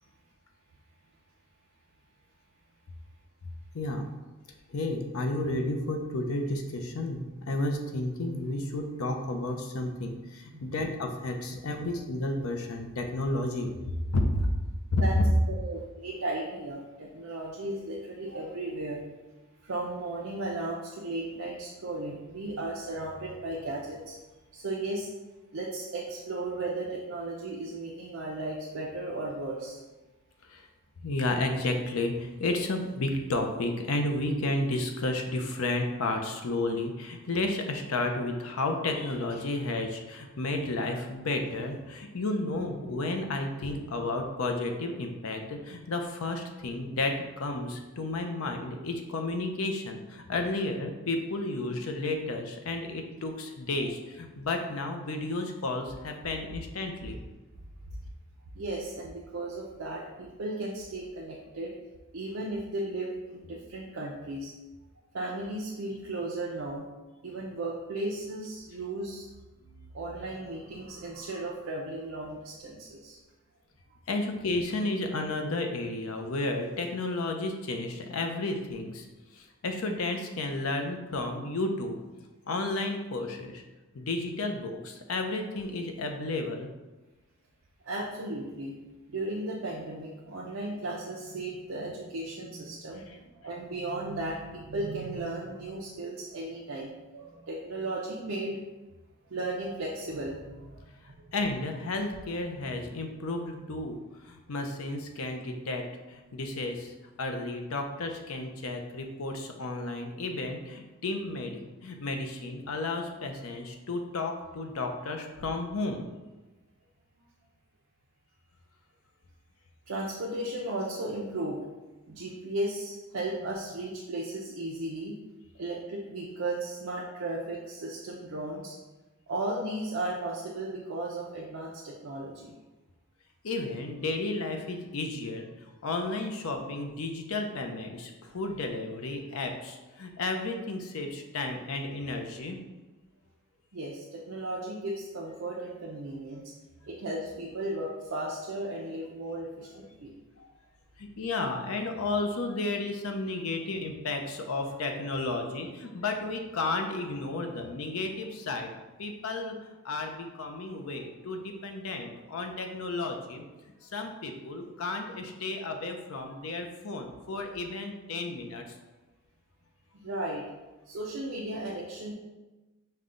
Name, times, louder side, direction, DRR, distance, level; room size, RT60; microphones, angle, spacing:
voice 1, 4.7-13.7 14.1-14.5 14.9-15.2 30.5-30.7 31.0-57.2 69.7-69.9 74.1-79.1 79.3-83.6 83.9-86.7 93.1-93.2 101.0-104.0 104.2-106.9 107.2-116.1 133.4-142.6 150.4-150.5 151.0-158.7 159.0-159.6 159.8-163.4 163.8-168.7, left 2 dB, 80° left, 4 dB, 0.6 m, -32 dB
voice 2, 11.5-11.9 15.0-15.1 15.5-19.0 19.6-24.2 24.5-25.1 25.5-29.8 58.5-61.7 62.1-64.5 65.1-66.8 67.2-69.3 69.9-73.2 87.8-88.7 89.1-98.6 99.3-100.8 101.1-101.2 119.9-121.6 122.1-125.1 125.6-128.8 129.3-132.5 143.7-146.5 146.9-150.1 169.9-170.4 170.9-172.1, right 2 dB, 70° right, -4 dB, 0.6 m, -35 dB
5.3 x 2.2 x 3.7 m, 1.1 s
head